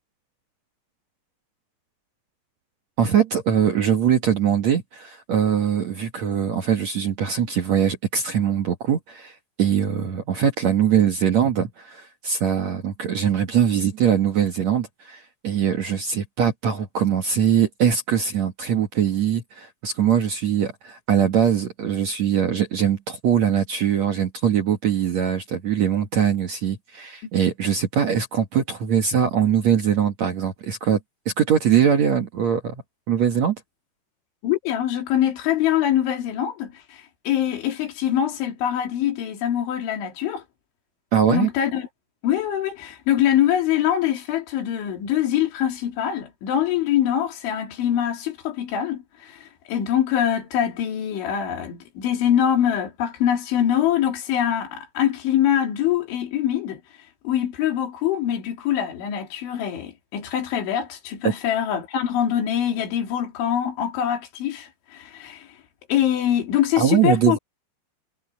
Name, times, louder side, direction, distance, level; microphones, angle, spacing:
voice 1, 3.0-31.0 31.3-32.8 33.1-33.6 41.1-41.5 61.2-61.3 66.8-67.4, right 8 dB, 55° right, 2.0 m, -22 dB
voice 2, 34.4-40.4 41.3-41.9 42.2-56.8 57.2-65.5 65.9-67.4, left 10 dB, 90° left, 5.1 m, -24 dB
omnidirectional pair, 5.2 m